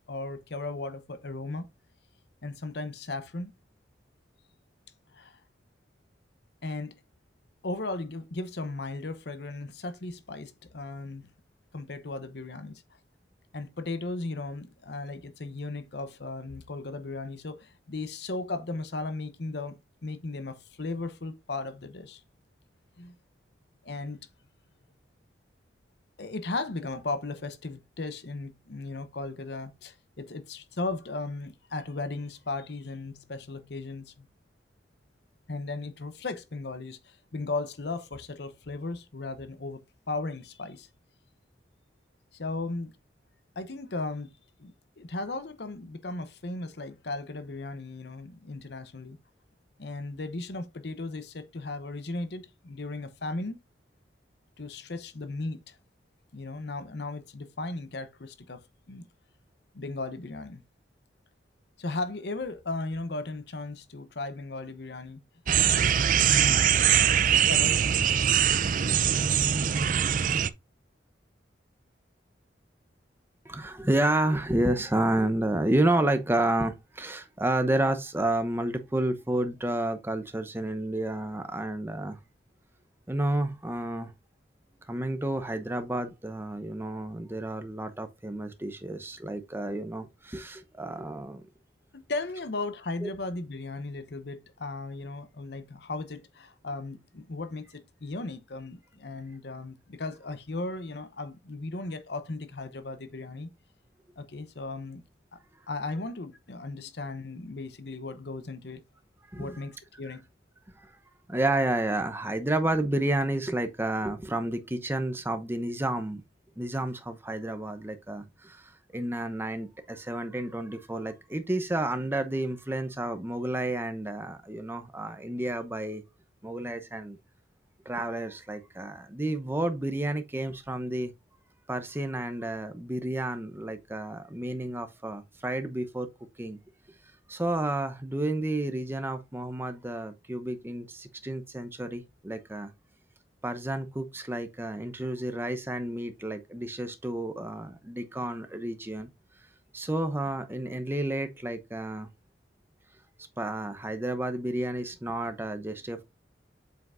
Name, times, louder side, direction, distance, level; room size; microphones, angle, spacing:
voice 1, 0.1-1.7 2.4-3.5 5.1-5.4 6.6-6.9 7.6-11.3 11.7-12.8 13.5-22.2 23.0-23.1 23.8-24.3 26.2-34.3 35.5-39.8 40.1-40.9 42.3-42.9 43.6-44.3 44.6-49.2 49.8-53.6 54.6-55.8 56.3-59.1 59.7-60.6 61.8-65.2 67.5-67.8 91.9-97.7 98.0-103.5 104.2-105.0 105.7-108.8 109.4-110.2, left 2 dB, 60° left, 0.8 m, -36 dB
sound 1, 65.5-70.5, right 9 dB, 45° right, 0.4 m, -22 dB
voice 2, 73.4-82.2 83.1-84.1 84.9-91.4 93.0-93.1 109.3-109.6 110.8-110.9 111.3-116.2 116.6-126.0 126.4-127.2 127.9-131.1 131.7-136.1 136.4-136.6 137.3-142.7 143.4-149.1 149.7-152.1 153.4-156.0, right 1 dB, 10° right, 0.8 m, -30 dB
7.6 x 5.7 x 2.5 m
head